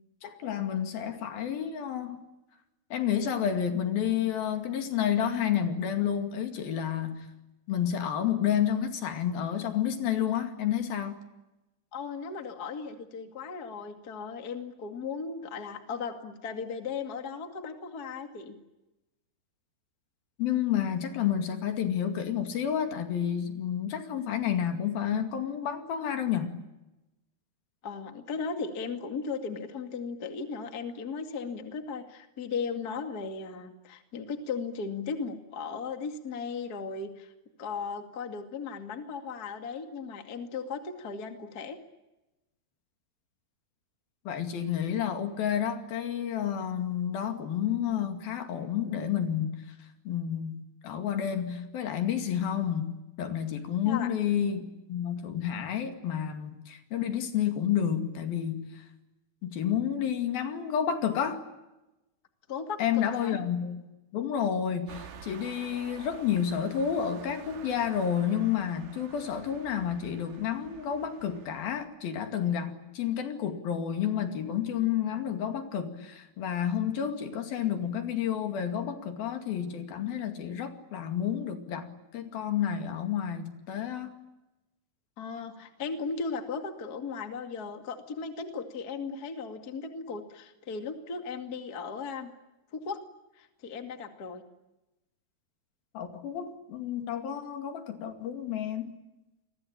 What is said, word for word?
Chắc là mình sẽ phải ờ, em nghĩ sao về việc mình đi ờ, cái Disney đó hai ngày một đêm luôn. Ý chị là mình sẽ ở một đêm trong khách sạn ở trong Disney luôn á, em thấy sao? Ờ, nếu mà được ở như vậy thì tuyệt quá rồi. Trời ơi, em cũng muốn gọi là ở và tại vì về đêm ở đó có bắn pháo hoa á chị. Nhưng mà chắc là mình sẽ phải tìm hiểu kỹ một xíu á, tại vì ừ, chắc không phải ngày nào cũng phải có muốn bắn pháo hoa đâu nhỉ. Ờ, cái đó thì em cũng chưa tìm hiểu thông tin kỹ nữa, em chỉ mới xem những cái va- video nói về à, những cái chương trình tiết mục ở Disney rồi có, coi được cái màn bắn pháo hoa ở đấy nhưng mà em chưa có trích thời gian cụ thể. Vậy chị nghĩ là ok đó, cái ờ, đó cũng ờ, khá ổn để mình ừ, ở qua đêm. Với lại em biết gì không, đợt này chị cũng Sao muốn ạ? đi ờ, Thượng Hải mà, nếu đi Disney cũng được, tại vì chị muốn đi ngắm gấu Bắc Cực á. Gấu Bắc Em đã Cực bao hả? giờ đúng rồi, chị đi rất nhiều sở thú ở các quốc gia rồi nhưng mà chưa có sở thú nào mà chị được ngắm gấu Bắc Cực cả. Chị đã từng gặp chim cánh cụt rồi nhưng mà chị vẫn chưa ngắm được gấu Bắc Cực. Và hôm trước chị có xem được một cái video về gấu Bắc Cực đó, thì chị cảm thấy là chị rất là muốn được gặp cái con này ở ngoài thực tế á. Ờ, em cũng chưa gặp gấu Bắc Cực ở ngoài bao giờ. Còn chim cánh cụt thì em thấy rồi, chim cánh cụt thì lúc trước em đi ở à, Phú Quốc thì em đã gặp rồi. Ở khu quốc ừ, đâu có gấu Bắc Cực đâu đúng không em?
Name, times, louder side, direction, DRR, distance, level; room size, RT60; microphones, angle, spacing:
voice 1, 0.2-2.2 2.9-7.3 7.7-11.2 20.4-26.6 44.3-49.6 50.1-58.9 59.4-61.4 62.8-63.9 64.1-84.2 95.9-98.9, left 9 dB, 70° left, 6 dB, 4.1 m, -30 dB
voice 2, 11.9-18.6 27.8-37.3 37.6-41.8 53.8-54.1 62.5-63.4 85.2-92.3 92.7-93.0 93.4-94.4, left 5 dB, 30° left, 5 dB, 2.1 m, -36 dB
sound 1, 64.9-71.9, right 8 dB, 70° right, 4.0 m, -49 dB
29.5 x 22.5 x 8.8 m, 0.99 s
omnidirectional pair, 4.5 m